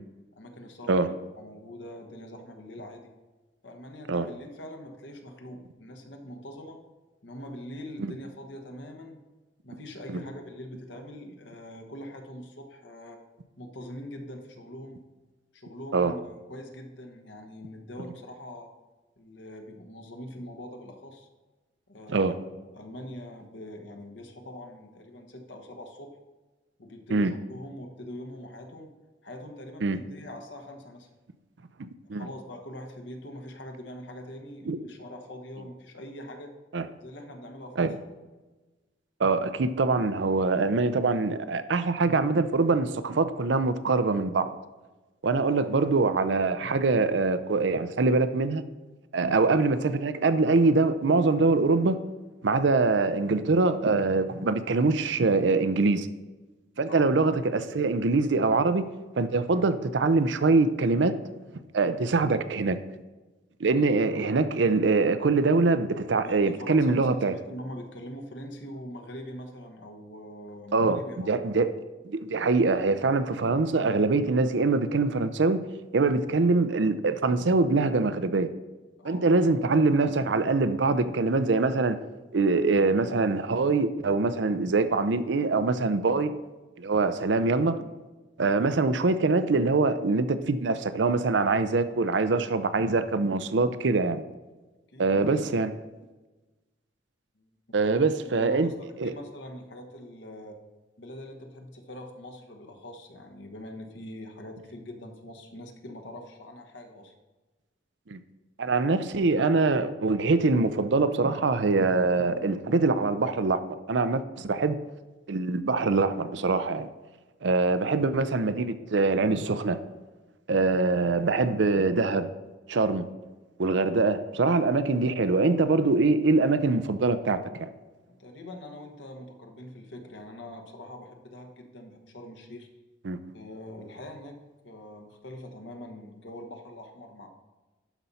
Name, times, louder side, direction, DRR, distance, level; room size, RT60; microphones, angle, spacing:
voice 1, 0.3-3.1 3.6-6.8 7.2-9.2 9.6-13.2 13.6-15.0 15.5-18.7 19.2-21.3 21.9-26.2 26.8-28.9 29.2-31.1 32.1-36.5 37.0-37.9 45.4-45.7 56.8-57.0 63.8-64.3 66.2-71.3 79.0-79.3 94.9-95.3 97.4-97.6 97.8-100.6 101.0-107.1 128.1-132.7 133.3-134.4 134.6-137.3, left 1 dB, 75° left, 4 dB, 1.3 m, -43 dB
voice 2, 31.8-32.3 34.7-34.8 36.7-36.8 37.8-37.9 39.2-44.5 45.2-48.6 49.1-52.0 52.4-56.1 56.8-58.9 59.2-61.1 61.7-62.8 63.6-67.3 70.7-75.6 75.9-78.5 79.0-82.0 82.3-86.3 86.8-87.8 88.4-94.2 95.0-95.7 97.7-98.7 99.0-99.1 108.1-108.2 108.6-114.8 115.3-116.9 117.4-119.8 120.5-122.3 122.7-123.1 123.6-127.7 133.0-133.2, right 3 dB, 75° right, 12 dB, 0.6 m, -24 dB
12.0 x 5.5 x 4.2 m, 1.2 s
head